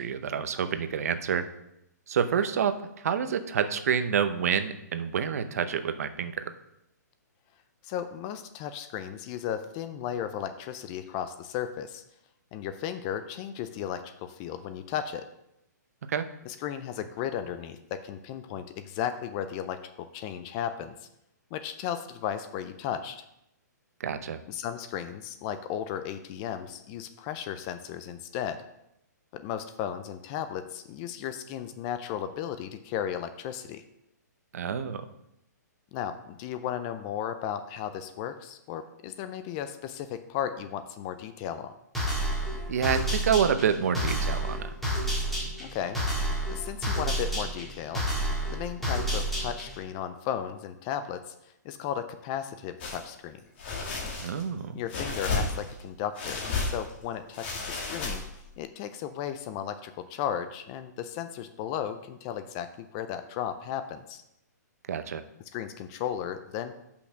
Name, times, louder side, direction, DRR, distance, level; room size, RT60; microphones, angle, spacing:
voice 1, 0.0-1.5 2.1-6.5 16.1-16.3 24.0-24.4 34.5-35.0 42.7-44.7 54.2-54.8 64.9-65.2, right 7 dB, 55° right, 10 dB, 0.7 m, -28 dB
voice 2, 7.8-12.0 12.5-15.3 16.5-21.0 21.5-23.2 24.5-28.6 29.3-33.8 35.9-41.7 45.6-46.0 46.5-48.0 48.5-53.4 54.7-58.2 58.6-64.2 65.5-66.7, left 9 dB, 20° left, 10 dB, 0.3 m, -35 dB
sound 1, 41.9-49.8, right 1 dB, ahead, 1.9 m, -30 dB
sound 2, 52.8-53.0 53.6-54.4 54.9-55.8 56.2-56.9 57.3-58.5, left 3 dB, 35° left, 2.0 m, -32 dB
6.4 x 5.7 x 5.9 m, 0.82 s
hypercardioid pair, 165°, 10 cm